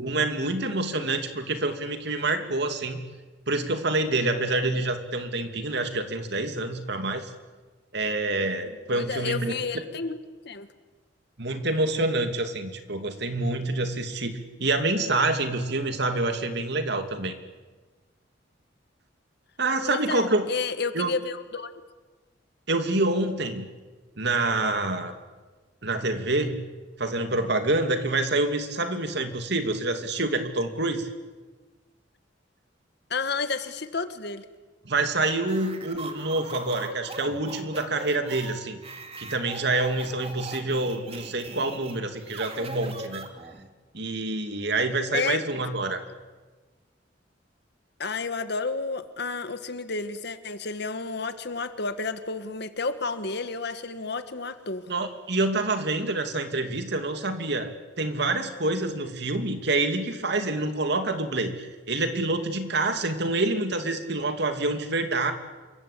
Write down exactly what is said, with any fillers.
Um é muito emocionante porque foi um filme que me marcou, assim. Por isso que eu falei dele, apesar dele já ter um tempinho, né? Acho que já tem uns dez anos para mais. É, foi um Pois é, filme eu vi muito, ele tem muito tempo. muito emocionante, assim. Tipo, eu gostei muito de assistir. E a mensagem do filme, sabe? Eu achei bem legal também. Ah, Pois sabe qual que é, eu, e- eu queria ver eu, o dois. eu vi ontem na, na T V, fazendo propaganda, que vai sair o, Miss- sabe o Missão Impossível? Você já assistiu? Que é com o Tom Cruise? Aham, já assisti todos dele. Vai sair o, o novo agora, que acho que é o último da carreira dele, assim. Que também já é uma Missão Impossível, não sei qual número, assim, que já tem um monte, né? E aí vai sair mais um É, agora. ah, eu adoro ah, o filme dele, gente. Ele é um ótimo ator. Apesar do povo meter o pau nele, eu acho ele um ótimo ator. No- E eu tava vendo nessa entrevista, eu não sabia. Tem várias coisas no filme que é ele que faz, ele não coloca dublê. Ele é piloto de caça, então ele muitas vezes pilota o avião de verdade.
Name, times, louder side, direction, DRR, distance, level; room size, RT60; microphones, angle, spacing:
voice 1, 0.0-3.0 3.5-7.3 7.9-9.5 11.4-17.3 19.6-20.5 20.9-21.1 22.7-23.7 24.2-25.1 25.8-26.6 27.0-31.1 34.8-38.8 39.2-43.3 43.9-46.0 54.9-57.7 58.0-65.3, right 2 dB, 65° right, 7 dB, 2.7 m, -27 dB
voice 2, 8.9-10.2 10.4-10.7 19.8-21.7 33.1-34.4 45.1-45.4 48.0-54.9, left 4 dB, 60° left, 10 dB, 1.8 m, -31 dB
sound 1, 35.4-43.7, right 3 dB, 35° right, 2.6 m, -41 dB
28.0 x 23.5 x 8.5 m, 1.3 s
head